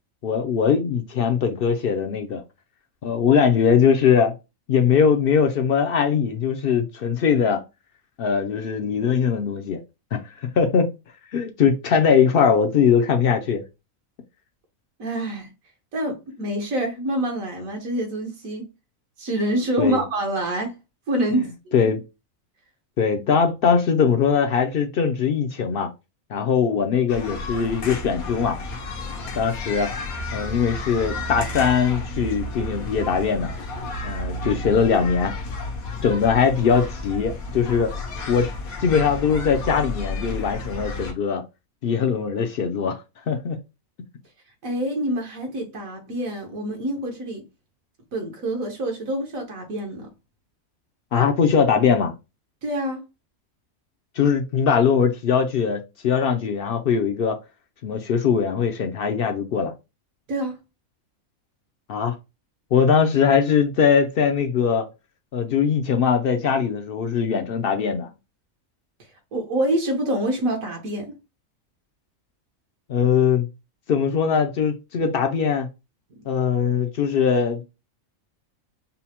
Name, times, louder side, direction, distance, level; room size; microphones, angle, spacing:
voice 1, 0.2-2.4 3.0-4.3 4.7-7.6 8.2-9.8 10.1-10.9 11.3-13.6 19.8-20.0 21.7-22.0 23.0-25.9 26.3-28.6 29.3-29.9 30.3-33.5 34.0-35.3 36.0-37.9 38.3-38.5 38.8-41.4 41.8-43.0 43.3-43.6 51.1-52.1 54.2-57.4 57.8-59.7 61.9-62.2 62.7-64.9 65.3-68.1 72.9-73.5 73.9-75.7 76.3-77.6, left 6 dB, 65° left, 0.6 m, -21 dB
voice 2, 15.0-15.5 15.9-18.7 19.2-20.7 21.1-21.9 44.6-47.4 48.1-50.1 52.6-53.0 60.3-60.6 69.3-71.1 76.1-76.3, right 1 dB, 75° right, 1.4 m, -26 dB
sound 1, 27.1-41.1, left 2 dB, 85° left, 1.3 m, -32 dB
5.3 x 2.0 x 2.9 m
omnidirectional pair, 1.4 m